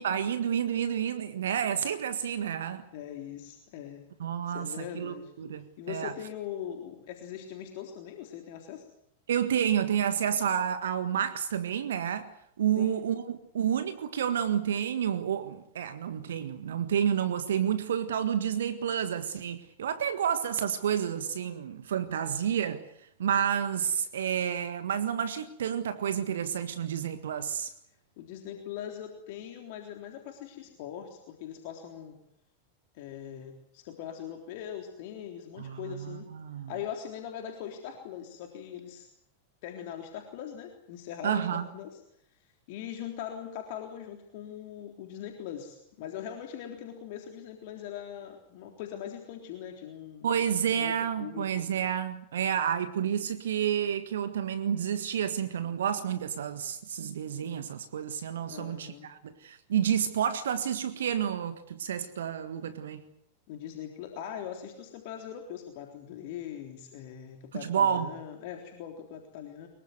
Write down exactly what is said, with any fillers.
vai indo, indo, indo, indo, né? É sempre assim, né? É isso, é. Isso é Nossa, que verdade. loucura. E você tem É. o, esses streams todos também? Você tem acesso? Eu tenho, eu tenho acesso a- ao Max também, né? Sim. O, o, o único que eu não tenho, ou- é, não tenho, não tenho, não gostei muito, foi o tal do Disney Plus, assim. Eu até gosto dessas coisas, assim, fantasia, mas, é, mas não achei tanta coisa interessante no Disney Plus. O Disney Plus eu tenho, mas é mais é para assistir esportes, porque eles passam é, os campeonatos europeus, tênis, um monte de coisa assim. Aí eu Ah, assinei, na verdade, foi o Star Plus, só que eles terminaram o Star Plus, né? Encerraram o Star aham. Plus e juntaram um catálogo junto com o Disney Plus. Mas eu realmente lembro que no começo o Disney Plus era uma coisa mais infantil, né? Tinha um, Pois um outro é, pois público. é. É, aí por isso que, que eu também desisti, assim, porque eu não gosto muito dessas, desses desenhos, essas coisas assim, eu não sou muito Aham. chegada. E de esporte, tu assiste o quê no que tu disseste que tu aluga também? No Disney Plus. Ah, eu assisto os campeonatos europeus, campeonato inglês, é, campeonato Futebol? italiano. É, futebol, campeonato italiano.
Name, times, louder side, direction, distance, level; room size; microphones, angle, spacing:
voice 1, 0.0-2.8 4.2-6.1 9.3-12.3 12.6-22.9 23.2-27.7 35.6-36.7 41.2-41.7 50.2-63.0 67.5-68.1, right 9 dB, 65° right, 1.6 m, -30 dB
voice 2, 2.9-4.0 4.5-5.3 5.8-8.9 12.8-13.0 28.2-32.2 32.9-36.3 36.7-39.1 39.6-42.0 42.7-50.3 50.8-51.5 58.4-59.1 63.5-69.7, left 9 dB, 50° left, 3.6 m, -41 dB
24.5 x 23.0 x 8.1 m
figure-of-eight pair, 90°, 0 cm